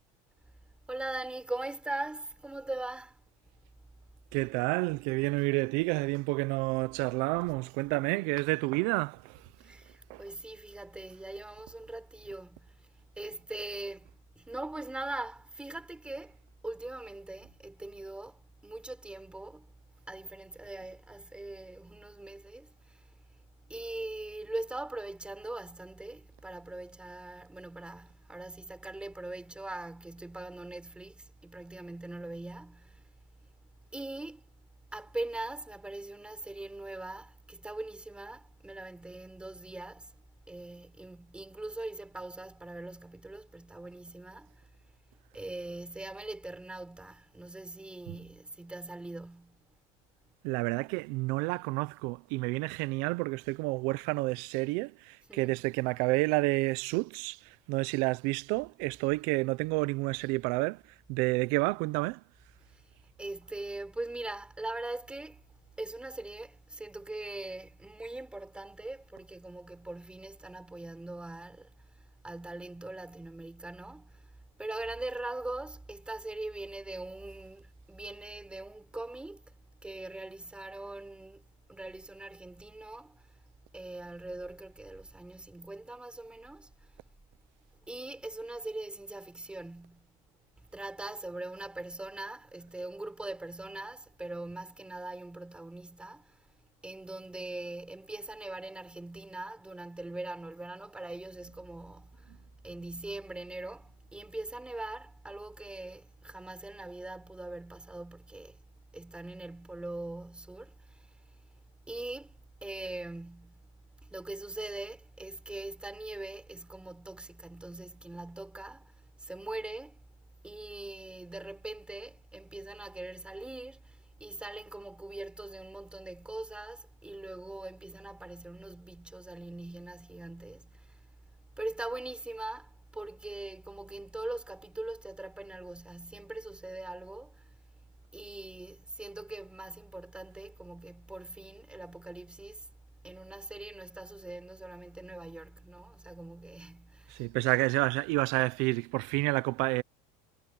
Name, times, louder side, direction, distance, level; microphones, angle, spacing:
voice 1, 0.9-3.2 9.6-12.9 13.2-16.4 16.6-19.7 20.1-23.4 23.7-33.1 33.9-34.5 34.9-40.2 40.5-44.7 45.3-49.7 55.3-55.6 62.7-62.8 63.2-65.4 65.8-79.6 79.8-83.3 83.7-86.9 87.8-90.2 90.6-96.5 96.8-102.4 102.6-108.6 108.9-111.3 111.9-113.7 113.9-120.0 120.4-131.1 131.6-137.6 138.1-142.7 143.0-147.3, right 2 dB, 5° right, 7.1 m, -42 dB
voice 2, 4.3-9.4 10.1-10.2 50.4-57.4 57.7-60.8 61.1-62.2 147.1-149.8, right 24 dB, 60° right, 0.8 m, -29 dB
cardioid pair, 155°, 17 cm